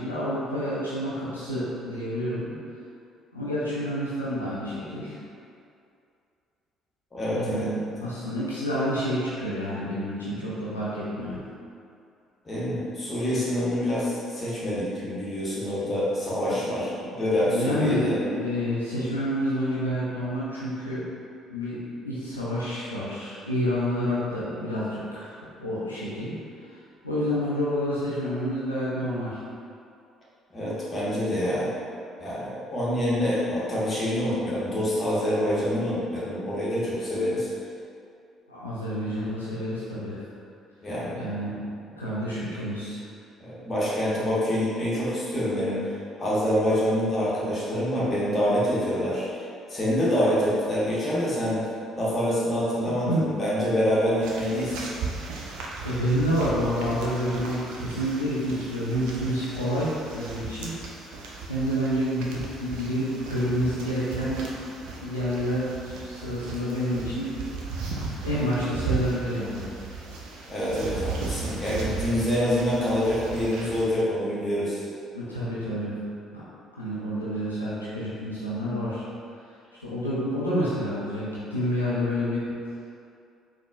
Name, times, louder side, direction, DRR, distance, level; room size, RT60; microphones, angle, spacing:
voice 1, 0.0-2.5 3.3-5.2 7.3-11.4 16.4-21.0 21.5-26.4 26.7-26.8 27.0-29.4 38.5-40.2 41.1-41.6 42.0-43.0 53.1-53.2 55.8-60.7 61.1-61.2 61.5-64.5 65.0-67.3 68.2-69.6 75.1-75.9 76.3-76.4 76.8-79.0 79.8-82.4, equal, 85° left, -10 dB, 0.4 m, -29 dB
voice 2, 7.1-7.7 12.4-18.1 30.5-31.7 32.2-37.5 40.8-41.2 43.4-49.3 49.7-51.6 52.0-54.9 70.5-74.8, equal, 30° left, -8 dB, 1.0 m, -26 dB
sound 1, 54.2-73.8, right 4 dB, 65° right, 0.4 m, -36 dB
4.1 x 2.1 x 2.4 m, 2.4 s
figure-of-eight pair, 50°, 0 cm